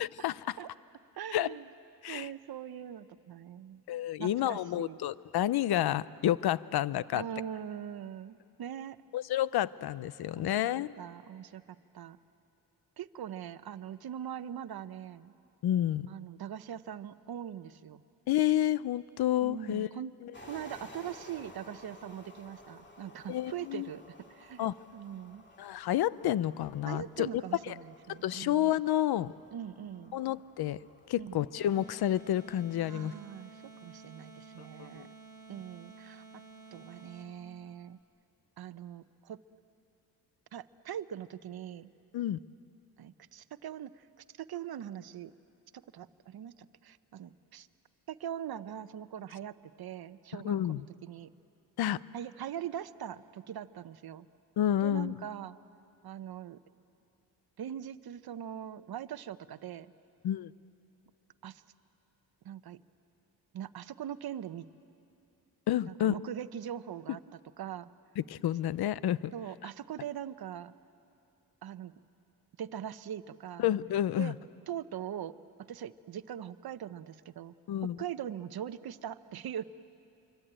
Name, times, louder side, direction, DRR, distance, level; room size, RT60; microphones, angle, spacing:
voice 1, 0.0-0.6 1.3-1.5 2.0-2.3 3.9-7.2 9.1-10.9 15.6-16.1 18.3-19.9 23.3-23.9 24.6-24.7 25.6-27.3 27.7-27.8 28.1-29.3 30.1-30.8 31.1-33.1 35.0-35.1 42.1-42.4 50.4-50.8 51.8-52.0 54.6-55.1 60.2-60.5 65.7-66.1 68.2-69.3 73.6-74.3 77.7-78.0, left 12 dB, 70° left, 18 dB, 0.6 m, -30 dB
voice 2, 1.2-1.7 2.1-3.8 4.2-5.0 7.1-9.0 10.4-10.7 11.0-12.2 13.0-15.3 16.1-18.0 19.4-20.1 20.5-24.0 24.3-25.4 26.8-28.7 29.5-30.2 31.2-31.4 32.9-35.1 35.5-36.4 36.7-38.0 38.6-39.4 40.5-41.9 43.0-44.1 44.4-45.3 45.7-46.5 46.8-47.7 48.1-51.3 52.1-54.3 54.8-55.6 56.0-56.6 57.6-59.9 61.4-61.6 62.4-62.8 63.5-64.7 65.9-67.2 67.6-67.9 69.3-70.7 71.6-71.9 72.6-73.7 74.2-74.3 74.7-75.3 75.6-77.5 77.8-79.6, right 10 dB, 65° right, 13 dB, 0.8 m, -41 dB
sound 1, 20.3-32.8, left 1 dB, 25° left, 2.3 m, -55 dB
sound 2, 31.5-37.5, right 3 dB, 25° right, 3.4 m, -52 dB
26.0 x 24.5 x 8.9 m, 2.7 s
cardioid pair, 105°, 40 cm